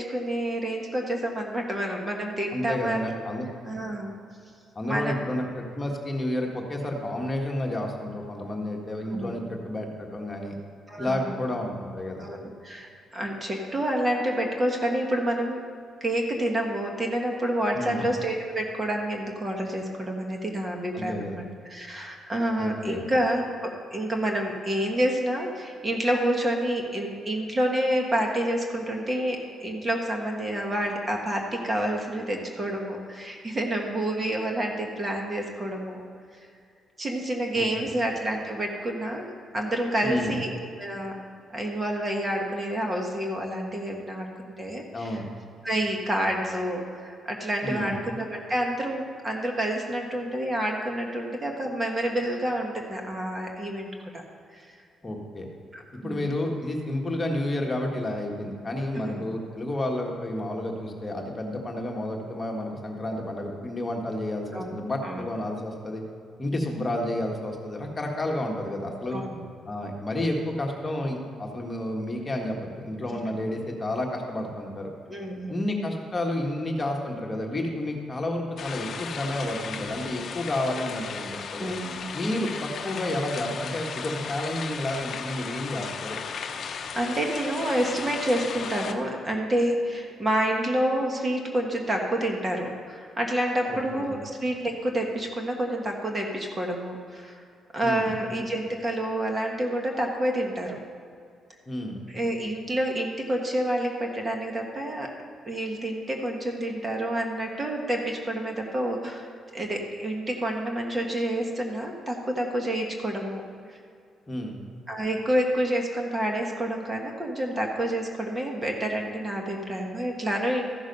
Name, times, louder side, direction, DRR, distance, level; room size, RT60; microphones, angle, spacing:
voice 1, 0.0-3.1 3.7-4.1 4.9-5.2 9.0-9.4 10.9-11.3 12.2-15.6 16.0-36.0 37.0-39.3 39.5-40.5 40.8-41.1 41.5-44.3 44.6-45.2 45.6-54.2 54.5-54.7 55.7-56.3 58.9-59.3 64.5-64.7 65.0-65.2 69.1-69.4 75.1-75.6 81.6-82.1 86.9-97.4 97.7-100.8 102.1-105.1 105.5-113.4 114.9-120.6, right 1 dB, 25° right, 1 dB, 1.5 m, -28 dB
voice 2, 2.5-3.4 4.7-10.5 11.0-12.3 17.7-18.1 20.9-21.4 22.6-23.0 37.5-37.9 40.0-40.4 44.9-45.2 47.6-48.0 55.0-55.5 56.0-66.0 66.4-69.2 69.7-74.9 75.5-81.7 82.1-86.2 93.7-94.1 97.8-98.1 101.7-102.0 114.3-114.6, left 1 dB, 25° left, 1 dB, 1.5 m, -30 dB
sound 1, 78.6-88.9, left 6 dB, 55° left, 0.7 m, -36 dB
14.0 x 6.2 x 5.4 m, 2.3 s
cardioid pair, 90°, 0 cm